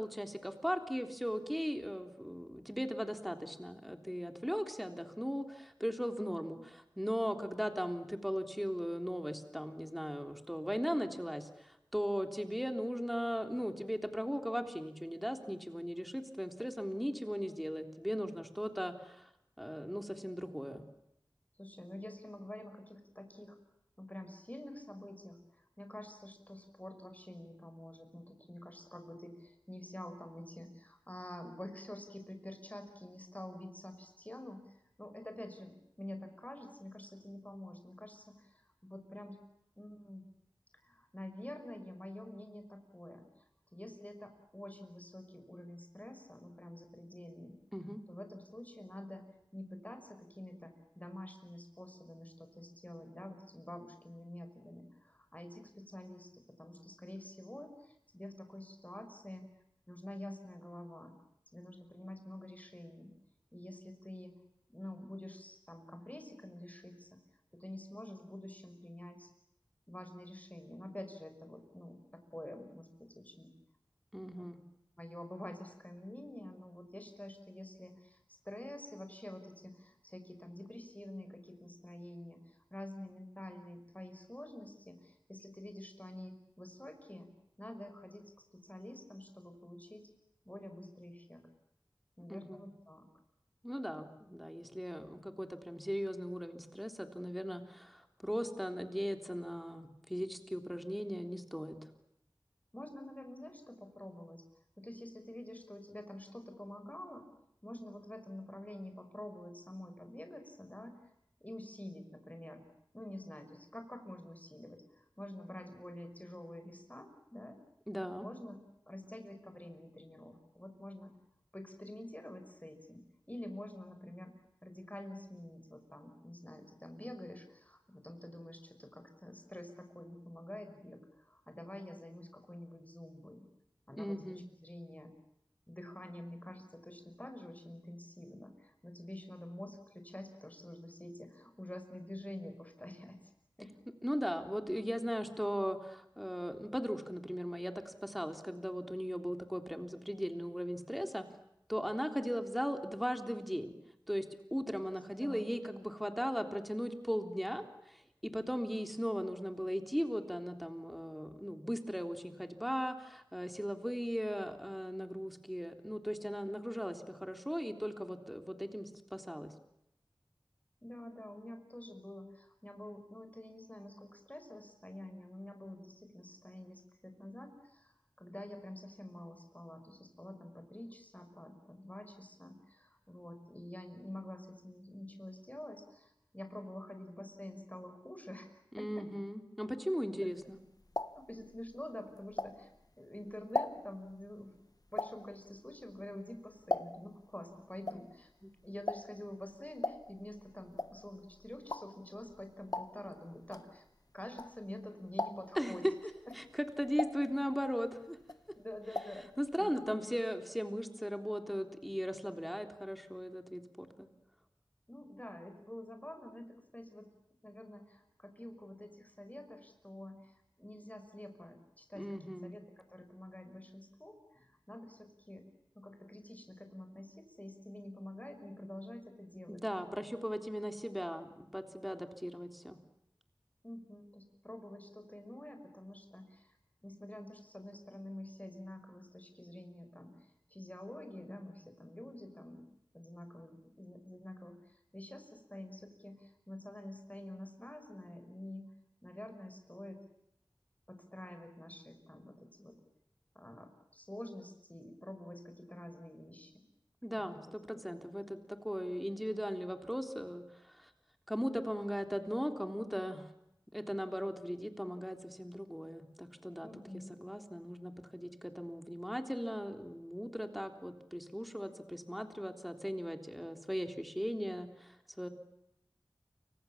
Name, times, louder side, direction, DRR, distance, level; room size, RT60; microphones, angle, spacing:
voice 1, 0.0-19.3 19.6-20.8 47.7-48.0 74.1-74.6 92.3-92.6 93.6-101.8 117.9-118.3 133.9-134.4 144.0-151.3 151.7-153.7 154.1-169.5 188.7-190.6 198.4-198.5 205.5-205.9 206.4-206.5 206.8-208.2 209.4-214.1 222.0-222.5 229.5-232.8 257.0-260.9 261.3-263.3 263.7-266.7 267.2-275.3, equal, ahead, 5 dB, 3.4 m, -38 dB
voice 2, 6.2-6.6 21.6-23.6 24.0-39.4 39.8-40.2 40.8-47.6 48.1-49.2 49.5-59.4 59.9-61.2 61.5-63.1 63.5-64.3 64.7-67.2 67.5-69.3 69.9-73.5 74.3-74.5 75.0-78.2 78.4-87.3 87.6-88.2 88.5-90.1 90.4-91.4 92.2-93.1 102.7-104.4 104.8-107.3 107.6-111.0 111.4-112.6 112.9-117.6 118.2-118.6 118.9-121.2 121.5-124.3 124.6-133.5 133.9-135.1 135.7-143.2 143.6-143.7 155.2-155.8 170.8-189.0 190.2-190.3 191.2-192.7 193.0-194.6 194.9-198.3 198.6-203.8 204.1-205.8 208.5-209.3 209.6-210.1 214.9-217.1 217.4-225.5 225.7-229.8 233.6-236.5 236.8-242.7 242.9-248.7 249.0-250.0 250.9-252.8 253.3-256.6 257.2-258.0 266.6-267.2, left 1 dB, 20° left, 6 dB, 5.8 m, -48 dB
sound 1, 190.4-192.9 193.3-197.2 197.5-204.8 205.1-205.7 206.2-207.9 208.2-209.3 209.5-209.6 209.9-210.0, left 2 dB, 50° left, 1.4 m, -39 dB
29.0 x 25.5 x 7.3 m, 0.80 s
wide cardioid pair, 50°, 8 cm